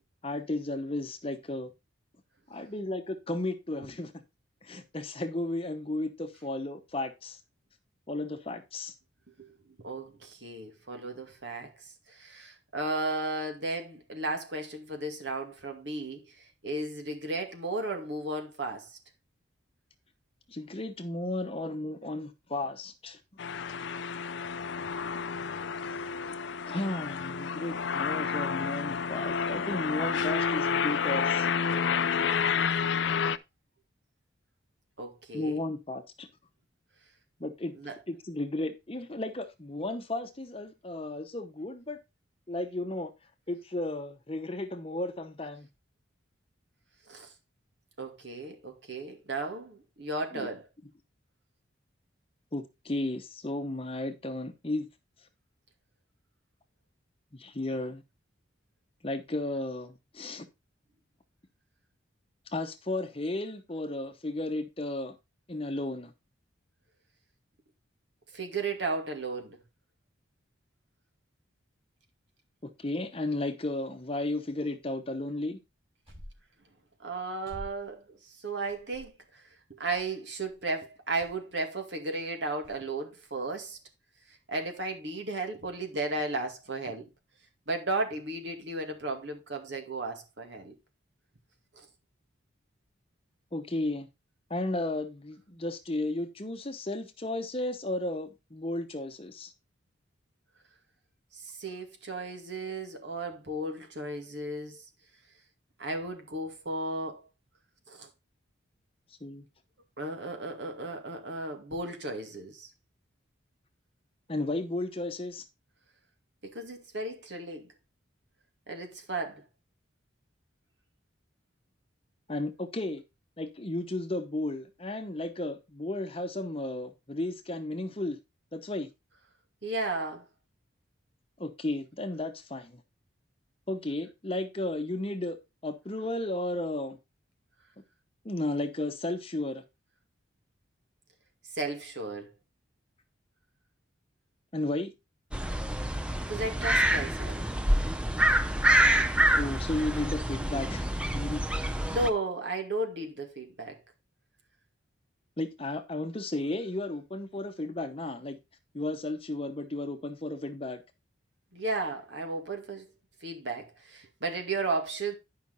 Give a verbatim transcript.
Art is always like a art is like a commit to everyone. That's I go with I'm go with the follow facts. Follow the facts. Okay, follow the facts. Uh, then last question for this round from me is regret more or move on fast? Regret more or move on fast. Regret more or move on fast. I think move on fast is better. Move Okay. on fast. But it's Na- it's regret. If like a move on fast is uh, also good, but like you know, it's uh, regret more sometimes. okay, okay. Now your turn. Okay, so my turn is here. Like uh, ask for help or uh, figure it uh, in alone. Figure it out alone. Okay, and like uh, why you figure it out alonely? Uh, so I think I should pref I would prefer figuring it out alone first. And if I need help, only then I'll ask for help. But not immediately when a problem comes, I go ask for help. Okay, and uh, just uh, you choose a self choices or uh, bold choices. Safe choices or bold choices, I would go for So, uh, uh, uh, uh, uh, uh, uh, bold choices and why bold choices? because it's very thrilling and it's fun. And okay, like you choose the bold, and like a bold have some uh, risk and meaningful. That's why. Yeah. Okay, then that's fine. Okay, like uh, you need uh, approval or uh, no, like uh, self sure. Self-sure And why? because I trust myself. Oh, so you need the feedbacks. Mhm. No, I don't need the feedback. Like I, I want to say you are open for a feedback, nah. Like you are self sure, but you are open for a feedback. Yeah, I'm open for feedback, but in your option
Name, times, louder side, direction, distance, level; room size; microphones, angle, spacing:
voice 1, 0.2-1.7 2.5-4.1 4.6-7.4 8.1-8.9 20.5-23.2 25.8-26.4 26.6-31.5 35.3-36.3 37.4-37.7 38.1-42.0 42.5-43.1 43.5-45.7 50.3-50.5 52.5-54.9 57.3-58.0 59.0-60.5 62.5-65.2 65.5-66.1 72.6-75.6 93.5-94.1 94.5-99.5 109.2-109.5 114.3-115.4 122.3-123.0 123.4-128.2 128.5-128.9 131.4-132.8 133.7-135.4 135.6-137.0 138.2-139.6 144.5-144.9 149.4-151.4 151.7-152.0 155.4-158.4 158.7-160.8, left 2 dB, 30° left, 0.9 m, -34 dB
voice 2, 9.8-19.0 35.0-35.6 37.8-37.9 47.1-47.3 48.0-50.6 68.3-69.6 77.0-79.1 79.8-83.8 84.5-87.1 87.7-90.7 91.7-91.8 101.3-104.8 105.8-107.2 107.9-108.1 110.0-112.7 116.4-117.7 118.7-119.4 129.6-130.2 141.5-142.3 146.3-147.5 151.9-153.8 161.5-162.9 163.2-165.2, right 2 dB, 65° right, 2.2 m, -34 dB
sound 1, 23.4-33.4, left 6 dB, 65° left, 0.5 m, -30 dB
sound 2, 76.0-76.5 77.4-77.9 78.7-79.2 79.9-80.1 80.4-80.6 81.2-81.4 82.6-82.8, equal, 30° right, 6.5 m, -47 dB
sound 3, 145.3-152.1, right 1 dB, 5° right, 0.6 m, -26 dB
10.5 x 5.8 x 4.1 m
head